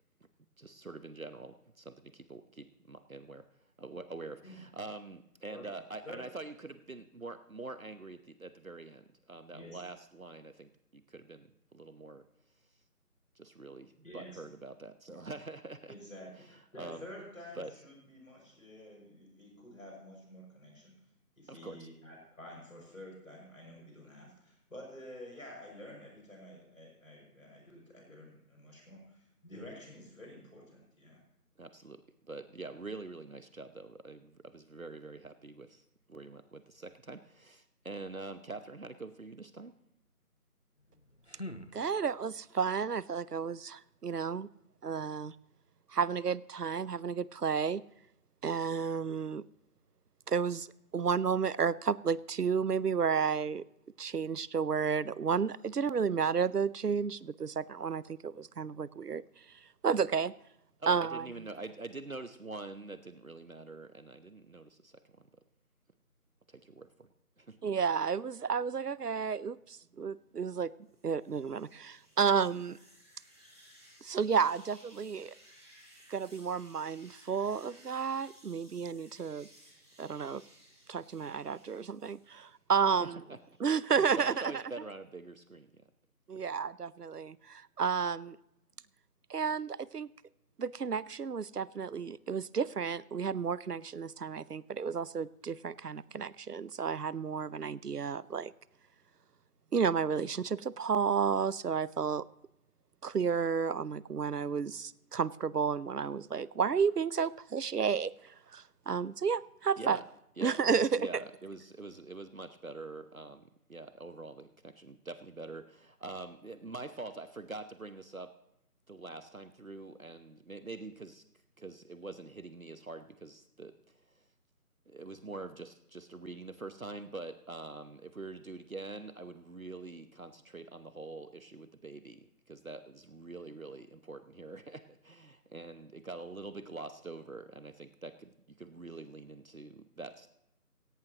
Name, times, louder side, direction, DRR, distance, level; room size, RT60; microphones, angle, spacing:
voice 1, 0.6-3.5 3.8-12.2 13.4-15.9 16.4-17.1 17.5-17.7 21.5-21.9 31.6-35.8 36.1-39.7 60.8-65.3 66.5-67.1 67.4-67.6 69.9-70.1 83.0-83.4 84.0-85.8 86.3-86.5 109.8-110.0 110.4-118.3 118.9-121.2 121.6-124.2 124.9-140.3, right 3 dB, 60° right, 11 dB, 1.0 m, -45 dB
voice 2, 15.9-20.9 21.4-31.2, left 1 dB, 60° left, -1 dB, 6.1 m, -50 dB
sound 1, 40.8-42.4, left 1 dB, 45° left, 0.8 m, -47 dB
voice 3, 41.7-44.5 44.8-45.3 45.9-47.8 48.4-49.4 50.3-50.7 50.9-53.6 54.0-59.2 59.8-60.3 60.9-61.3 67.6-70.7 71.0-72.8 74.0-75.3 76.1-79.5 80.0-80.4 80.9-83.2 83.6-84.6 86.3-88.4 89.3-90.1 90.6-98.5 99.7-102.2 103.0-110.0 110.4-111.1, right 6 dB, 80° right, 21 dB, 0.7 m, -32 dB
sound 2, 70.9-82.5 82.9-83.9, equal, 20° right, 4.2 m, -60 dB
17.0 x 17.0 x 2.9 m, 0.80 s
figure-of-eight pair, 180°, 46 cm